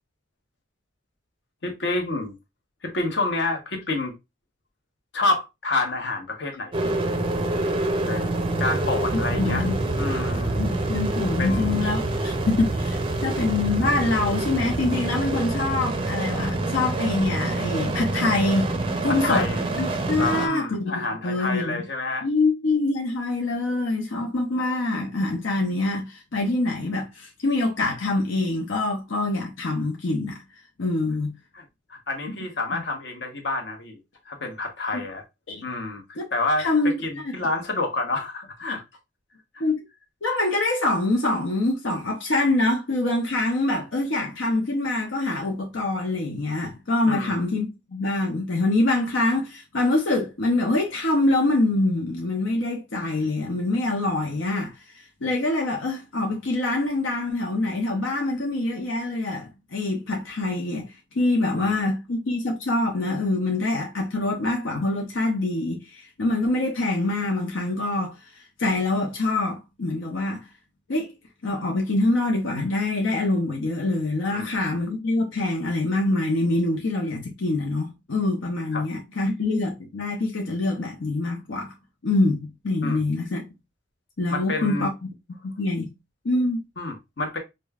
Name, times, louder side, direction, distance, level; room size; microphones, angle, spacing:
voice 1, 1.6-2.3 2.8-4.1 5.1-6.9 8.1-9.7 9.9-10.6 11.4-11.8 19.1-19.7 20.2-22.3 31.5-31.6 31.9-34.0 34.3-35.2 35.6-36.7 37.0-38.8 39.5-39.6 47.0-47.5 61.5-61.8 74.3-74.7 78.7-78.9 82.8-83.1 84.3-84.9 86.8-87.4, left 2 dB, 60° left, 1.0 m, -28 dB
sound 1, 6.7-20.5, right 2 dB, 25° right, 0.4 m, -26 dB
voice 2, 9.3-9.8 10.6-18.7 19.0-19.5 19.8-20.9 21.2-21.8 22.2-30.4 30.8-31.3 35.5-35.6 36.2-36.3 36.6-36.9 39.6-39.8 40.2-60.9 61.2-70.4 70.9-71.1 71.4-81.7 82.0-83.4 84.2-84.9 85.4-85.9 86.2-86.6, left 2 dB, 80° left, 0.7 m, -25 dB
5.1 x 2.2 x 2.3 m
head